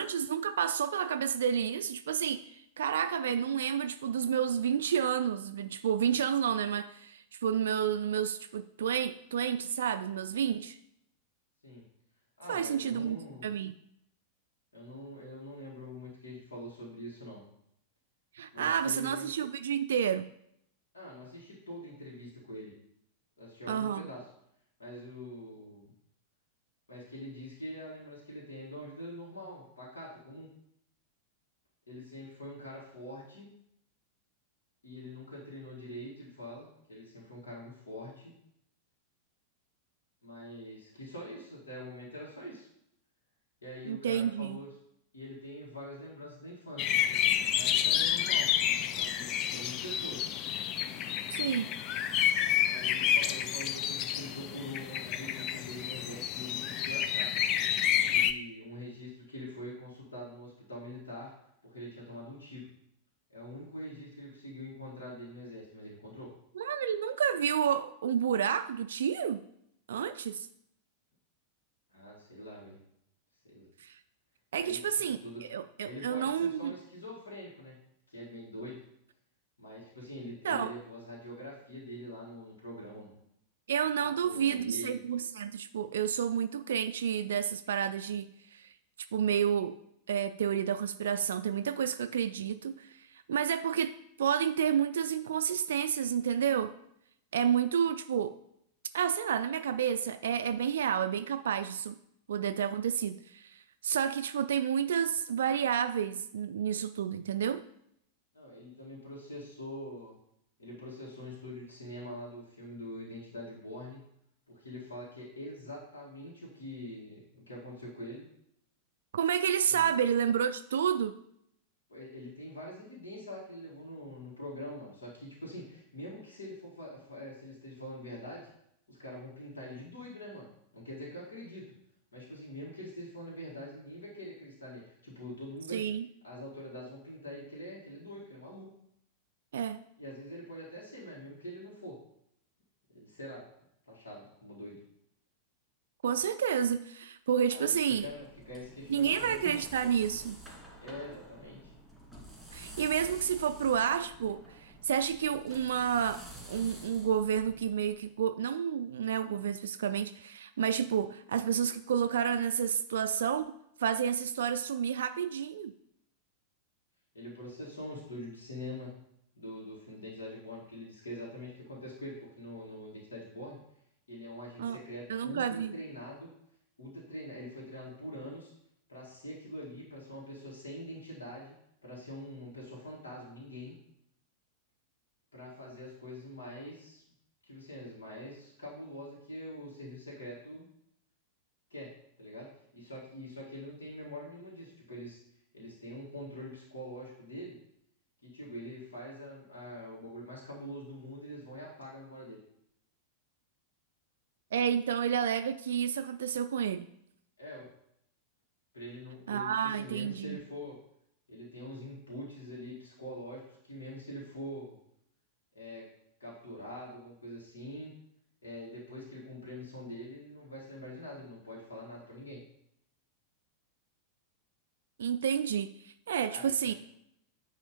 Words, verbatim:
Antes nunca passou pela cabeça dele isso, tipo assim, caraca, velho, não lembro, tipo, dos meus vinte anos, tipo, vinte anos não, né, mas, tipo, no meu, no meus, tipo, vinte, sabe, nos meus vinte. Sim. Ah, faz sentido não, muito pra mim. Eu não, eu não lembro muito o que a gente falou sobre isso, não. Mas Ah, você não teve... assistiu o vídeo inteiro? Ah, não assisti toda a entrevista com ele. Assisti alguns Aham. pedaços. Mas o... Mas que ele disse que ele, a lembrança que ele tem é de uma vida normal, pacata, comum. Ele sempre foi um cara forte e ele nunca treinou direito, ele fala. Que ele sempre foi um cara muito forte, mas que só isso, até o momento era só isso. E aí o cara Entendi. falou, e ele tem várias lembranças da infância. Mas isso também é normal. Acho que tem muitas pessoas. Sim. Mas ele, fa- ele falou que ele procurou antes de responder um negócio muito engraçado. Que um registro que ele foi consultado no hospital militar porque ele tinha tomado um tiro. É o único registro que ele conseguiu encontrar dele no exército, mas ele encontrou. Ele nunca viu um buraco do tiro antes? Ah, sei lá, velho. Sei lá. É que, tipo Tem, tem assim, tudo. eu, eu, Ele eu pode ser só um não. esquizofrênico, né? Que é meio doido. Mas, tipo assim, ele, ele Então, levou as radiografias dele lá no, no programa, eu não lá com a mãe duvido dele. cem por cento. Tipo, eu sou muito crente dessas paradas de, tipo, meio é, teoria da conspiração. Tem muita coisa que eu acredito, mas é porque podem ter muitas inconsistências, entendeu? É muito, tipo, ah, sei lá, na minha cabeça é, é bem real, é bem capaz disso poder ter acontecido. Só que, tipo, tem muitas variáveis nisso tudo, entendeu? Não, ele também processou. Ele processou um estúdio de cinema lá do filme do Identidade Borne, porque ele fala que é exatamente o que, o que aconteceu com ele. Como é que ele sabe? Ele lembrou de tudo? Ele tem várias evidências lá que ele levou no, no programa. Só que, tipo assim, mesmo que se ele for fa- fa- eh, se ele esteja falando verdade, os caras vão pintar ele de doido, né, mano? Não quer dizer que eu acredito. Mas, tipo assim, mesmo que ele esteja falando a verdade, ninguém vai querer acreditar nele. Tipo, todo mundo vai. Sim. As autoridades vão pintar ele que ele é, que ele é doido, que ele é maluco. É. E às vezes ele pode até ser, mas mesmo que ele não for. Ele será taxado como doido. Com certeza. Porque, tipo Aí assim, fica, fica esse ninguém vai questionamento. acreditar nisso. É, exatamente. E mesmo que se for pro ar, tipo, você acha que uma, um, um governo que meio que. go- Não, né, o governo especificamente, mas, tipo, as pessoas que colocaram nessa situação fazem essa história sumir rapidinho. Ele processou um estúdio de cinema do, do filme Identidade Born, porque ele disse que é exatamente o que aconteceu com ele, porque no, no Identidade Born, ele é um agente Ah, eu secreto nunca ultra vi. treinado, ultra treinado, ele foi treinado por anos para ser aquilo ali, para ser uma pessoa sem identidade, para ser um- uma pessoa fantasma, ninguém, para fazer as coisas mais, tipo assim, as mais cabulosas que o serviço secreto quer, tá ligado? E só que, e só que ele não tem memória nenhuma disso. Tipo, eles, eles têm um controle psicológico dele que, tipo, ele faz a, a- o bagulho mais cabuloso do mundo e eles vão e apagam a memória dele. É, então ele alega que isso aconteceu com ele. É, pra ele não, ele, tipo Ah, assim, mesmo se ele entendi. for, ele tem uns inputs ali psicológicos que mesmo se ele for é, capturado, alguma coisa assim, é, depois que ele cumprir a missão dele, ele não vai se lembrar de nada, ele não pode falar nada pra ninguém. Entendi. É, tipo Aí, assim.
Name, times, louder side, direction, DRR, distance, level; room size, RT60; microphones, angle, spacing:
voice 1, 0.0-2.4 2.8-10.8 12.5-13.8 18.3-20.3 23.7-24.1 43.8-44.6 51.3-51.7 66.6-69.5 69.9-70.5 73.8-74.0 74.5-75.2 75.5-76.7 80.4-80.7 83.7-88.7 89.1-89.8 90.1-96.7 97.3-98.4 98.9-102.0 102.3-107.6 119.1-121.2 135.7-136.1 139.5-139.8 146.0-148.1 148.9-150.4 152.5-163.5 163.8-165.7 174.6-174.8 175.1-175.7 204.5-206.9 209.3-210.4 225.0-226.7, right 8 dB, 65° right, 12 dB, 0.3 m, -30 dB
voice 2, 12.4-13.5 14.7-17.4 18.5-19.3 20.9-22.7 23.4-24.3 24.8-25.8 26.9-30.5 31.9-33.5 34.8-38.3 40.2-42.7 43.6-44.7 45.1-47.0 47.5-50.3 52.7-57.3 58.1-61.3 61.6-62.7 63.3-66.3 71.9-72.8 73.4-73.7 74.6-75.4 75.8-77.8 78.1-78.8 79.6-83.1 84.0-85.0 108.3-110.2 110.6-114.0 114.5-118.3 119.7-119.9 121.9-128.5 128.9-131.8 132.1-135.8 136.2-138.7 140.0-142.0 142.9-143.5 143.9-144.8 147.5-149.6 150.8-151.7 153.4-153.5 167.1-169.0 169.4-173.6 174.1-176.3 176.8-178.5 178.9-181.6 181.8-183.8 185.3-187.0 187.4-190.7 191.7-195.2 195.5-197.6 198.2-202.4 207.4-207.7 208.7-210.8 211.3-214.8 215.5-215.9 216.2-217.9 218.4-222.4 226.3-226.7, equal, 70° left, -4 dB, 2.0 m, -44 dB
sound 1, 46.8-58.3, left 10 dB, 40° left, 0.4 m, -29 dB
sound 2, 147.8-158.1, right 1 dB, ahead, 2.4 m, -50 dB
9.2 x 3.1 x 5.1 m, 0.74 s
figure-of-eight pair, 90°, 0 cm